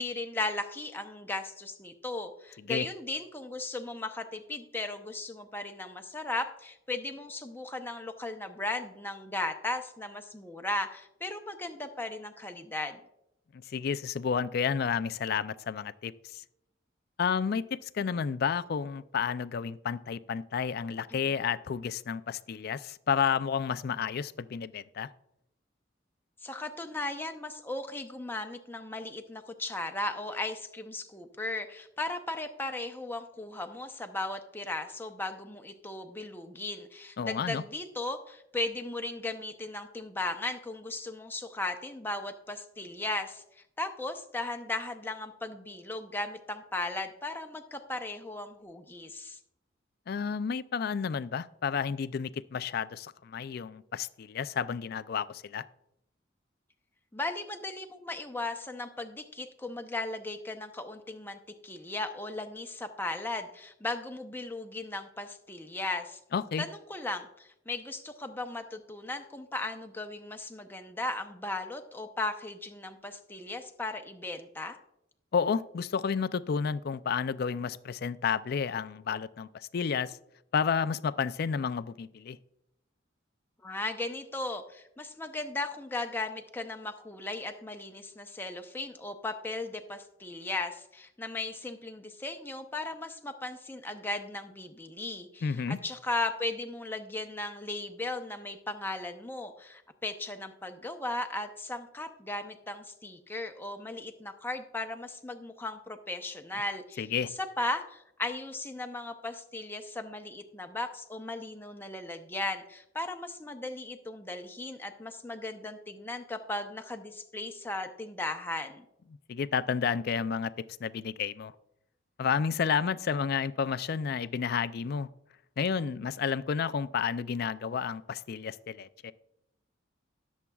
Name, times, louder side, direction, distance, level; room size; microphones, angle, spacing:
voice 1, 0.0-13.0 21.1-21.5 26.4-43.4 43.8-49.4 57.1-66.2 66.6-74.8 83.6-118.8, left 2 dB, 10° left, 0.7 m, -37 dB
voice 2, 13.5-16.4 17.2-25.1 37.2-37.6 50.1-55.6 66.3-66.6 75.3-80.2 80.5-82.4 95.4-95.8 107.0-107.3 119.3-120.5 120.8-121.5 122.2-125.1 125.6-129.1, left 6 dB, 55° left, 0.4 m, -31 dB
17.5 x 7.3 x 2.3 m
head